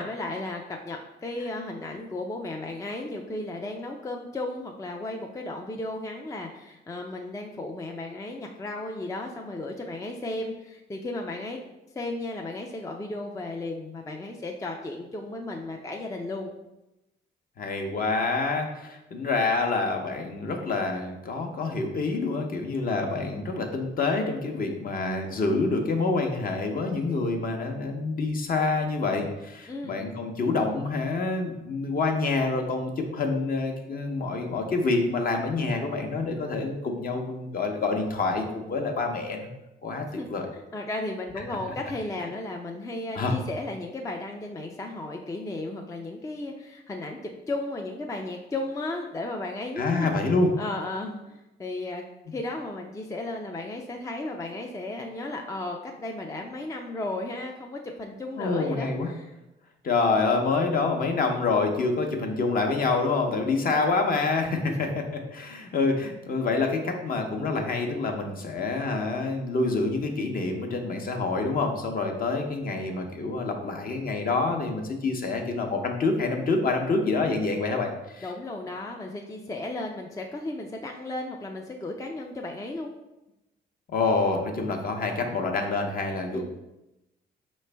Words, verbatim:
Với lại là cập nhật cái hình ảnh của bố mẹ bạn ấy, nhiều khi là đang nấu cơm chung hoặc là quay một cái đoạn video ngắn là à, mình đang phụ mẹ bạn ấy nhặt rau hay gì đó, xong rồi gửi cho bạn ấy xem. Thì khi mà bạn ấy xem nha là bạn ấy sẽ gọi video về liền và bạn ấy sẽ trò chuyện chung với mình và cả gia đình luôn. Hay quá! Tính ra là bạn rất là có có hiểu ý luôn á, kiểu như là, bạn rất là tinh tế trong cái việc mà giữ được cái mối quan hệ với những người mà đã đã đi xa như vậy. Bạn Ừm. còn chủ động hả, qua nhà rồi còn chụp hình, ờ, mọi mọi cái việc mà làm ở nhà của bạn đó để có thể cùng nhau gọi gọi điện thoại cùng với lại ba mẹ nữa, quá tuyệt vời! Thật ra thì mình cũng còn một cách hay làm đó là mình hay, a, chia Ờ. sẻ lại những cái bài đăng trên mạng xã hội kỷ niệm hoặc là những cái hình ảnh chụp chung và những cái bài nhạc chung á, để mà bạn ấy biết À, vậy luôn? ờ, ờ, thì, à, khi đó mà mình chia sẻ lên là bạn ấy sẽ thấy và bạn ấy sẽ nhớ là, ờ, cách đây mà đã mấy năm rồi ha, không có chụp hình chung nữa Ồ, vậy đó. hay quá! Trời ơi, mới đó mấy năm rồi chưa có chụp hình chung lại với nhau, đúng hông? Tại vì đi xa quá mà. Ừ, ừ, vậy là cái cách mà cũng rất là hay, tức là mình sẽ hả, lưu giữ những cái kỷ niệm ở trên mạng xã hội, đúng hông? Xong rồi tới cái ngày mà, kiểu, lặp lại cái ngày đó thì mình sẽ chia sẻ, kiểu là, một năm trước, hai năm trước, ba năm trước gì đó, dạng dạng vậy hả bạn? Đúng luôn đó, mình sẽ chia sẻ lên, mình sẽ có khi mình sẽ đăng lên hoặc là mình sẽ gửi cá nhân cho bạn ấy luôn. Ồ, nói chung là có hai cách, một là đăng lên, hai là gửi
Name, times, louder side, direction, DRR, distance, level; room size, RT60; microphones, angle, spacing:
voice 1, 0.0-11.6 12.0-16.5 29.7-30.0 40.2-40.3 40.5-50.1 50.6-52.0 52.3-59.3 63.5-63.8 64.7-64.8 78.2-82.9 86.3-86.4, left 2 dB, 15° left, 1 dB, 0.4 m, -34 dB
voice 2, 17.6-39.5 39.8-40.5 41.5-41.6 43.1-43.4 49.8-50.5 58.4-59.1 59.8-65.0 65.3-78.3 83.9-86.4, left 3 dB, 45° left, 3 dB, 0.8 m, -27 dB
4.9 x 3.1 x 3.3 m, 0.94 s
cardioid pair, 90°, 20 cm